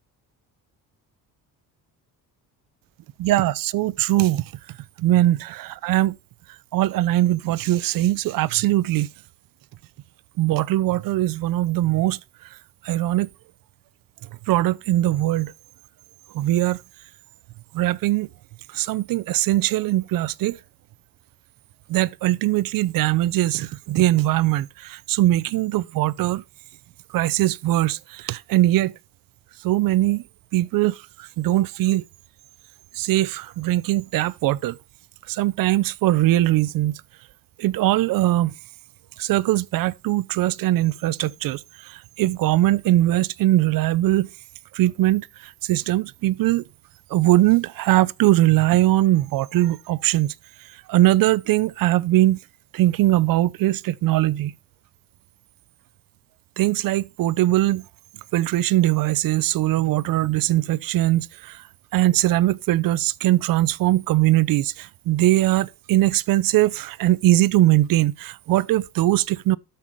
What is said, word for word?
Yeah, so true. I mean, I am all aligned with what you're saying. So, absolutely, bottled water is one of the most ironic product in the world. We are wrapping something essential in plastic that ultimately damages the environment, so making the water crisis worse. And yet, so many people don't feel safe drinking tap water, sometimes for real reasons. It all uh, circles back to trust and infrastructures. If government invest in reliable treatment systems, people wouldn't have to rely on bottled options. Another thing I have been thinking about is technology. Things like portable filtration devices, solar water disinfections, and ceramic filters can transform communities. They are inexpensive and easy to maintain. What if those technologies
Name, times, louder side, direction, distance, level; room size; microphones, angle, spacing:
voice 1, 3.2-4.4 5.0-6.2 6.7-9.1 10.4-12.2 12.8-13.3 14.5-15.5 16.3-16.8 17.7-18.3 18.7-20.6 21.9-26.4 27.1-28.9 29.6-30.2 30.5-32.0 32.9-34.8 35.3-36.9 37.6-38.5 39.2-44.3 44.7-46.6 47.1-50.3 50.7-52.4 52.7-54.5 56.6-57.9 58.3-61.6 61.9-69.6, right 15 dB, 65° right, 0.7 m, -21 dB
12.5 x 5.8 x 4.5 m
cardioid pair, 140°, 36 cm